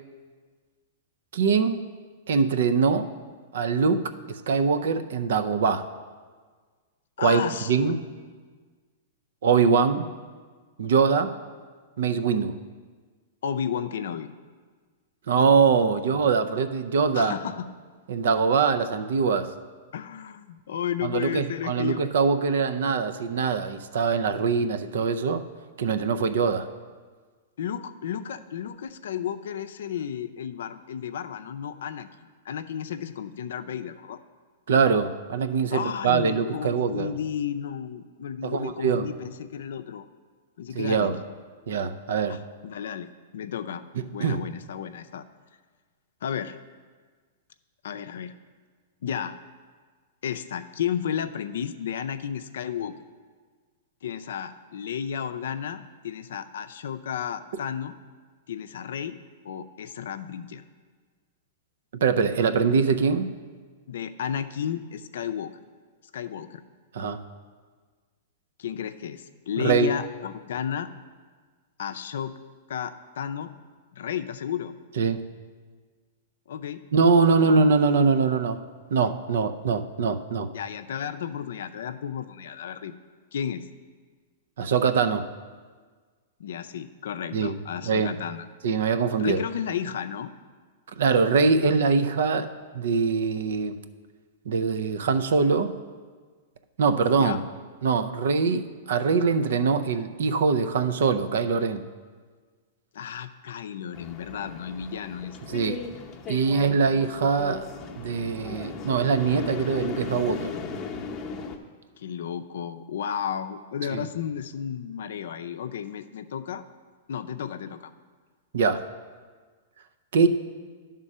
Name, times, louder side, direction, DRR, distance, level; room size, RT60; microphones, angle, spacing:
voice 1, 1.3-1.8 2.3-3.1 3.5-4.0 4.5-5.9 7.2-7.4 7.7-8.0 9.4-10.1 10.8-11.3 12.0-12.6 15.3-17.3 18.1-19.5 21.0-25.4 25.8-26.7 34.7-37.1 38.4-39.1 40.7-41.2 41.7-42.4 44.2-44.4 62.0-63.3 66.9-67.2 69.6-69.9 75.0-75.2 76.9-78.6 78.9-80.5 84.6-85.3 87.3-87.6 87.8-88.2 88.6-89.4 91.0-92.5 92.7-93.8 94.5-95.7 96.8-97.4 97.8-101.8 105.5-105.8 106.3-107.7 108.0-110.5 113.9-114.0 118.5-118.8 120.1-120.3, right 5 dB, 75° right, 11 dB, 0.5 m, -23 dB
voice 2, 7.2-7.9 13.4-14.3 17.1-17.7 19.9-22.1 27.6-34.2 35.7-40.0 40.6-41.1 42.3-43.8 44.1-45.3 46.2-46.6 47.8-48.3 49.0-49.3 50.2-53.0 54.0-57.9 58.5-59.2 59.4-60.6 63.9-65.6 66.1-66.6 68.6-70.9 71.8-72.3 72.7-73.5 73.9-74.7 76.5-76.8 77.4-77.5 80.5-82.9 83.3-83.6 86.4-88.5 89.2-90.3 97.1-97.4 102.9-105.6 112.0-116.6 117.1-117.9, left 8 dB, 75° left, 10 dB, 0.4 m, -33 dB
sound 1, 103.9-111.6, left 4 dB, 25° left, 0.8 m, -37 dB
10.5 x 3.7 x 5.4 m, 1.5 s
hypercardioid pair, 140°, 0 cm